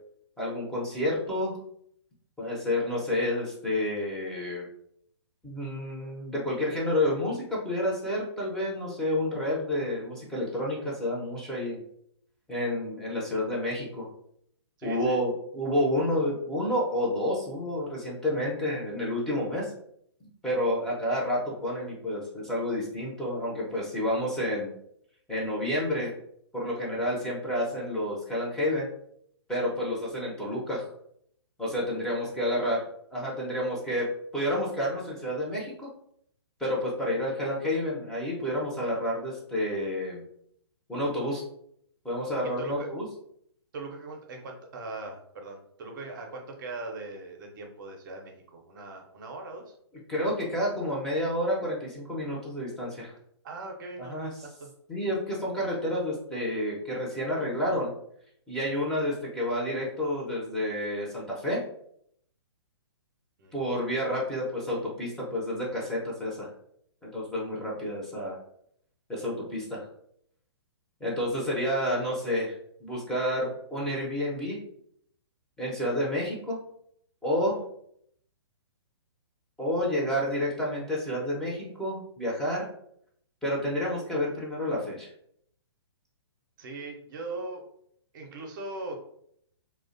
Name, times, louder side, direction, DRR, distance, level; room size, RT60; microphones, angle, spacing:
voice 1, 0.4-1.6 2.4-4.6 5.4-11.8 12.5-14.1 14.8-19.7 20.4-24.7 25.3-26.1 26.5-28.9 29.5-30.9 31.6-32.8 33.1-35.9 36.6-40.2 40.9-41.4 42.0-43.0 50.1-53.1 54.0-54.3 54.9-57.9 58.5-61.6 63.5-66.5 67.0-68.4 69.1-69.9 71.0-72.5 72.8-74.6 75.6-76.6 77.2-77.6 79.6-82.7 83.4-85.1, left 1 dB, 5° left, -6 dB, 0.5 m, -29 dB
voice 2, 14.8-15.2 32.2-32.8 42.6-42.9 43.7-49.7 53.4-54.7 63.4-63.7 77.5-77.6 86.6-87.6 88.1-89.0, right 2 dB, 45° right, 2 dB, 0.5 m, -40 dB
2.4 x 2.1 x 2.5 m, 0.69 s
hypercardioid pair, 130°, 14 cm